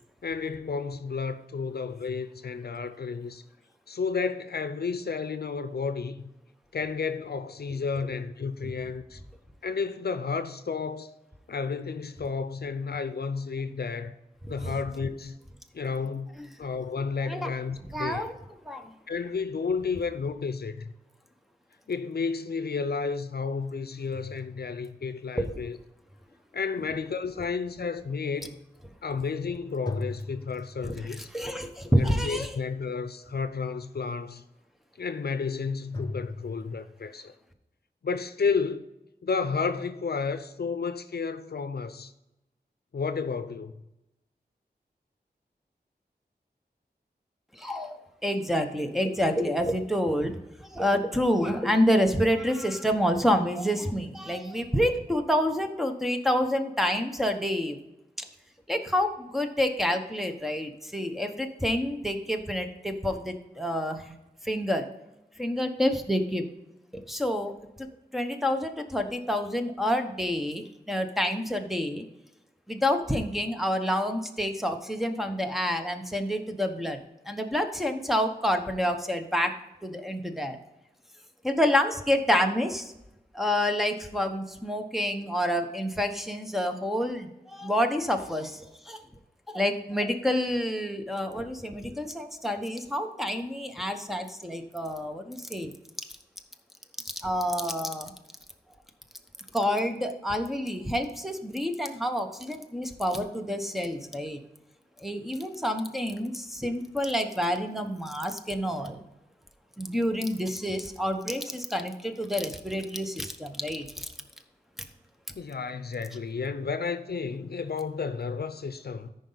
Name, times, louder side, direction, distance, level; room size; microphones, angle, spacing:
voice 1, 0.2-3.4 3.9-6.2 6.7-9.2 9.6-11.1 11.5-14.1 14.5-15.4 15.7-18.3 19.1-20.9 21.9-25.8 26.5-28.6 29.0-31.3 31.9-34.4 35.0-37.3 38.0-38.8 39.2-42.1 42.9-43.7 115.4-119.1, left 5 dB, 70° left, 0.6 m, -32 dB
voice 2, 17.9-18.4 18.7-18.9 25.4-25.5 31.3-32.5 47.5-57.8 58.7-64.1 64.4-64.9 65.4-66.5 66.9-67.5 68.1-72.0 72.7-77.0 77.3-79.5 79.8-80.6 81.4-82.9 83.3-89.0 89.5-95.7 97.2-98.1 99.5-104.4 105.0-109.0 109.8-114.1, equal, ahead, 1.0 m, -28 dB
sound 1, 24.1-25.3 29.9-31.4 35.9-37.1, left 2 dB, 25° left, 0.7 m, -39 dB
13.5 x 5.3 x 4.0 m
wide cardioid pair, 80°, 17 cm